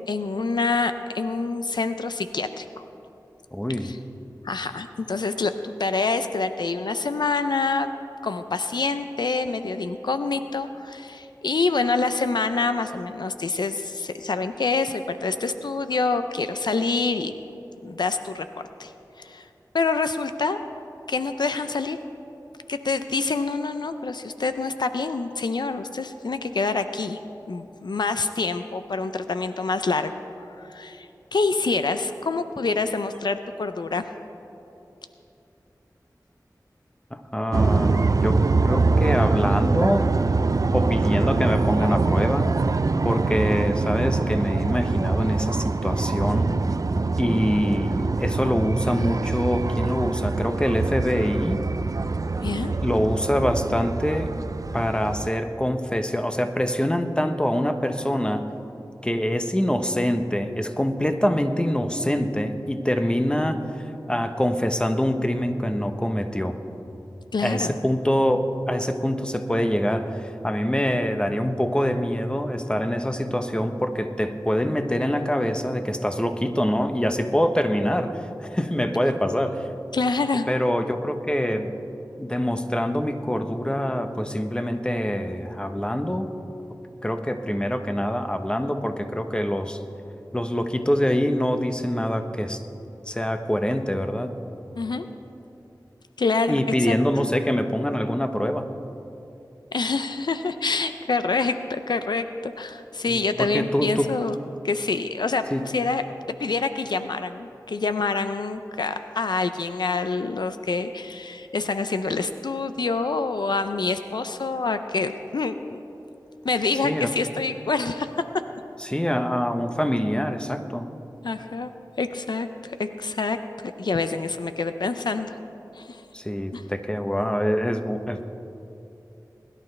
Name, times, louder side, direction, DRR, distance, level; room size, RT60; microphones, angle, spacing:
voice 1, 0.1-2.8 3.8-4.0 4.4-7.9 8.2-17.3 17.8-18.5 18.8-18.9 19.2-19.5 19.7-20.6 21.1-22.0 22.7-27.2 27.5-30.1 30.6-34.1 52.4-52.7 67.3-67.7 79.9-80.5 94.8-95.1 96.2-97.0 99.7-104.4 104.6-106.0 106.4-115.8 116.4-118.1 121.2-121.7 122.0-125.3 125.7-126.0 126.5-126.6, left 4 dB, 75° left, 9 dB, 0.5 m, -26 dB
voice 2, 3.5-3.9 37.1-40.1 40.7-42.5 43.0-46.5 47.2-51.6 52.8-54.3 54.7-58.4 59.0-63.6 64.1-66.6 67.4-79.7 80.5-81.7 82.2-86.3 87.0-89.8 90.3-92.6 93.1-94.3 96.5-98.6 103.1-104.1 105.5-105.6 116.8-117.1 118.8-120.9 126.1-128.2, equal, 10° left, 7 dB, 0.9 m, -25 dB
sound 1, 37.5-55.3, right 3 dB, 50° right, 0.4 m, -24 dB
21.0 x 11.5 x 3.2 m, 3.0 s
wide cardioid pair, 45°, 7 cm